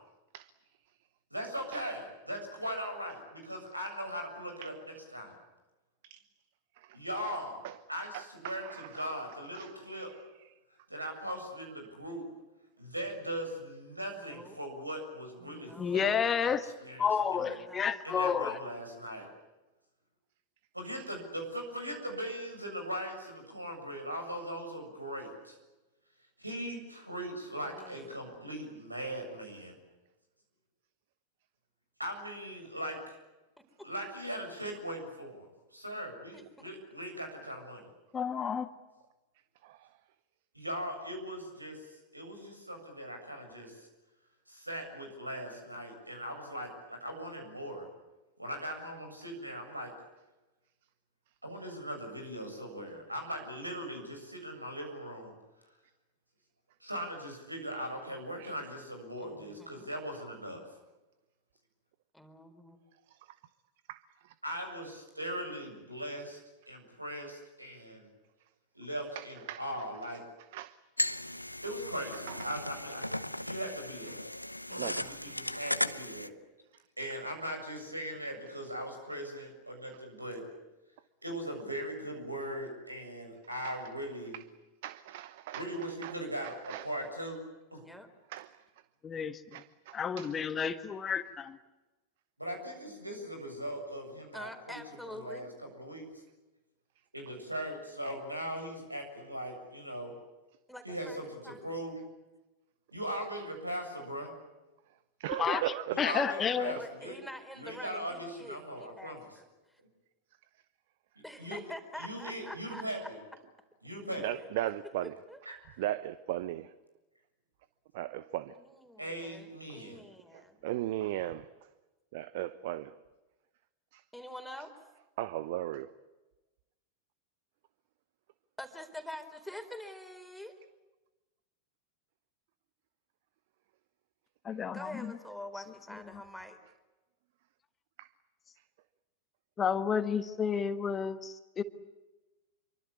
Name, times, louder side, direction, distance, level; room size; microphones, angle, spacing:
voice 1, 1.3-5.3 6.9-7.6 7.9-10.1 10.9-12.2 12.8-16.2 16.4-17.6 18.0-19.3 20.7-25.6 26.4-29.7 32.0-33.1 33.8-37.9 40.5-43.9 44.5-47.9 48.4-49.9 51.4-55.3 56.8-60.6 64.4-66.4 66.7-68.1 68.7-70.2 71.6-73.0 73.4-74.2 74.9-76.3 77.0-80.4 81.2-84.4 85.5-87.4 87.7-87.8 92.4-94.8 95.1-96.0 97.1-100.1 100.8-102.0 102.9-104.3 105.9-107.2 107.6-109.2 111.4-111.6 112.0-113.0 113.8-114.2 115.5-115.6 119.0-120.0, equal, 85° right, 7.5 m, -39 dB
voice 2, 6.8-7.4 7.6-7.7 8.1-9.1 9.5-9.7 39.6-39.9 58.4-58.5 63.1-63.2 69.1-69.6 70.5-70.7 72.3-72.4 74.8-75.1 83.6-83.8 84.3-84.4 84.8-85.6 86.0-86.1 86.4-86.9 88.3-88.6 89.5-90.3 105.2-106.0 114.2-115.1 115.8-116.7 117.9-118.6 120.3-121.5 122.1-122.9 123.9-124.0 125.2-125.9 138.0-138.1, right 14 dB, 50° right, 0.9 m, -37 dB
voice 3, 14.2-14.6 15.4-16.0 17.3-18.0 27.8-28.2 33.6-33.9 36.3-36.7 59.2-59.9 62.1-62.8 74.7-75.5 87.8-88.1 94.3-95.5 100.7-101.6 106.8-109.5 111.2-113.1 115.0-115.4 118.6-120.7 124.1-124.8 128.6-130.6 134.7-136.6, left 1 dB, ahead, 4.2 m, -47 dB
voice 4, 15.8-16.6 17.0-18.6 38.1-38.7 89.0-89.4 89.9-91.6 105.3-105.6 106.0-106.8 134.5-135.1 139.6-141.6, left 7 dB, 20° left, 1.6 m, -31 dB
sound 1, 71.0-76.3, left 1 dB, 85° left, 0.9 m, -36 dB
27.5 x 24.5 x 8.5 m
figure-of-eight pair, 90°, 0 cm